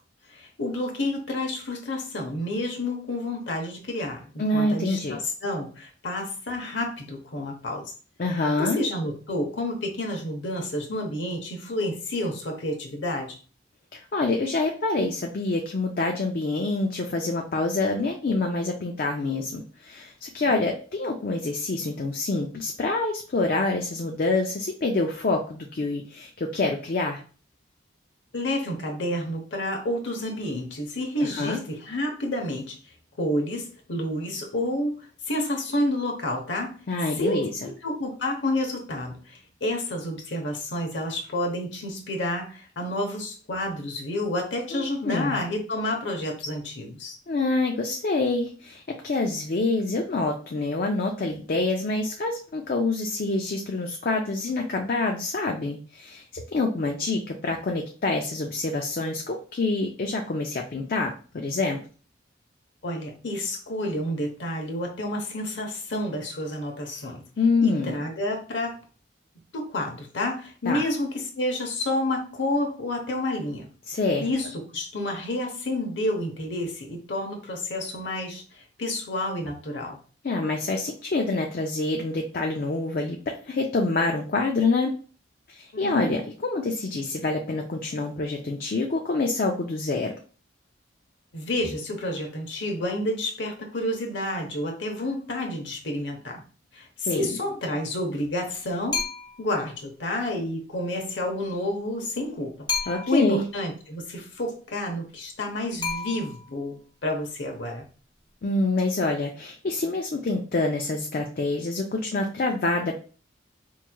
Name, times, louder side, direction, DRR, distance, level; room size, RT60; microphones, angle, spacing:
voice 1, 0.3-7.9 8.6-13.4 28.3-32.8 33.2-36.8 37.2-47.2 62.8-67.2 67.6-68.7 69.5-73.7 74.2-80.0 85.7-86.1 91.3-96.4 96.7-99.0 99.4-107.8, left 1 dB, 70° left, 3 dB, 0.8 m, -30 dB
voice 2, 4.4-5.2 8.2-8.8 13.9-27.2 31.2-31.6 36.9-37.5 44.7-45.4 47.3-61.8 67.4-68.0 70.7-70.8 73.9-74.3 80.2-84.9 85.6-90.2 97.1-97.4 102.9-103.4 108.4-113.0, left 3 dB, 45° left, 2 dB, 0.4 m, -26 dB
sound 1, 98.9-99.5 102.7-103.4 105.8-106.6, left 4 dB, 25° left, 0.7 m, -31 dB
4.5 x 3.1 x 2.2 m, 0.38 s
head